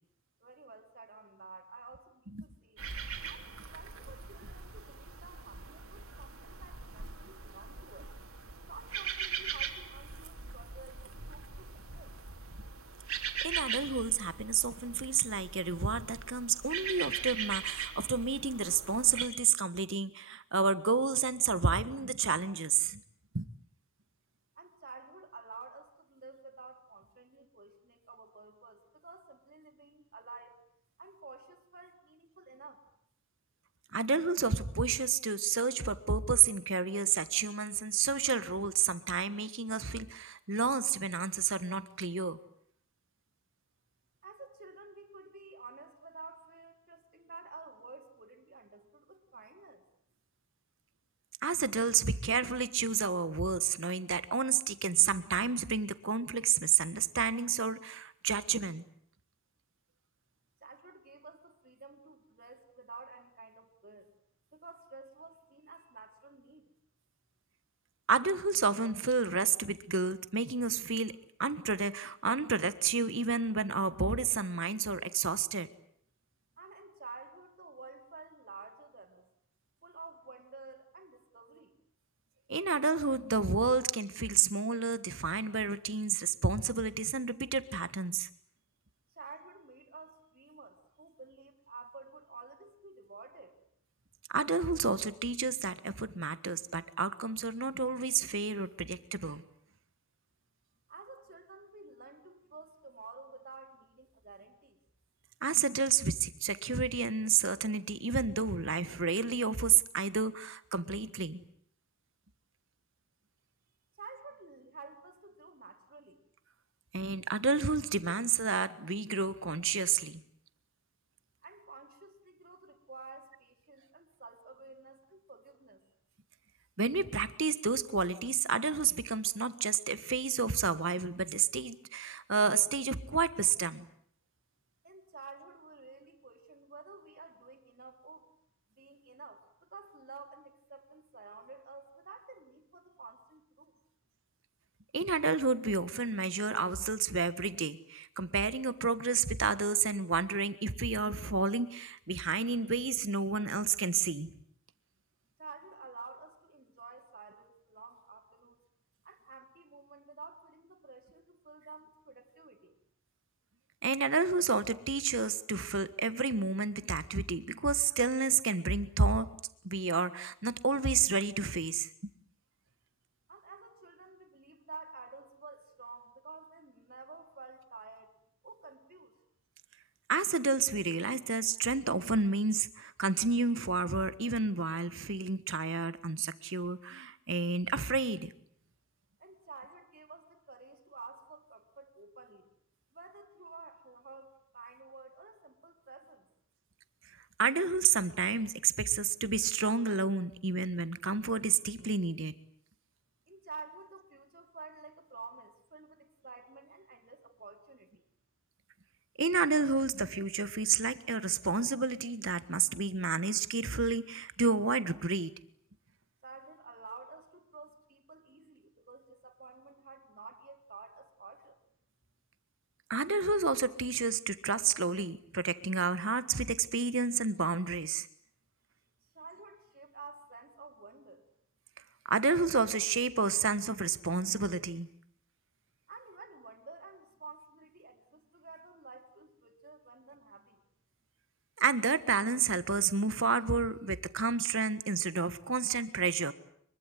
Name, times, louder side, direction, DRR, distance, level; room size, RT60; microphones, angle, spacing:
voice 1, 0.4-2.9 3.2-8.1 8.6-12.2 24.6-30.6 31.0-32.9 44.2-49.8 60.6-64.1 64.5-66.7 76.6-79.3 79.8-81.8 89.1-93.6 100.9-104.8 114.0-116.2 121.4-125.8 134.8-138.3 138.8-143.7 155.4-158.6 159.0-162.7 173.3-178.2 178.4-179.2 189.2-192.5 192.9-196.3 203.3-207.9 216.2-221.6 229.1-231.2 235.9-240.6, right 4 dB, 45° right, 6 dB, 3.8 m, -50 dB
sound 1, 2.8-19.3, right 7 dB, 75° right, 3.5 m, -40 dB
voice 2, 13.4-23.0 23.3-23.5 33.9-42.4 51.4-58.8 68.1-71.1 71.4-75.7 82.5-88.3 94.3-99.4 105.4-111.4 116.9-120.2 126.8-133.9 144.9-154.3 163.8-169.3 169.6-172.1 180.1-188.3 197.4-202.3 209.2-215.3 222.9-228.1 232.1-234.9 241.6-246.3, right 5 dB, 60° right, 14 dB, 1.5 m, -30 dB
24.5 x 23.5 x 9.4 m, 0.65 s
head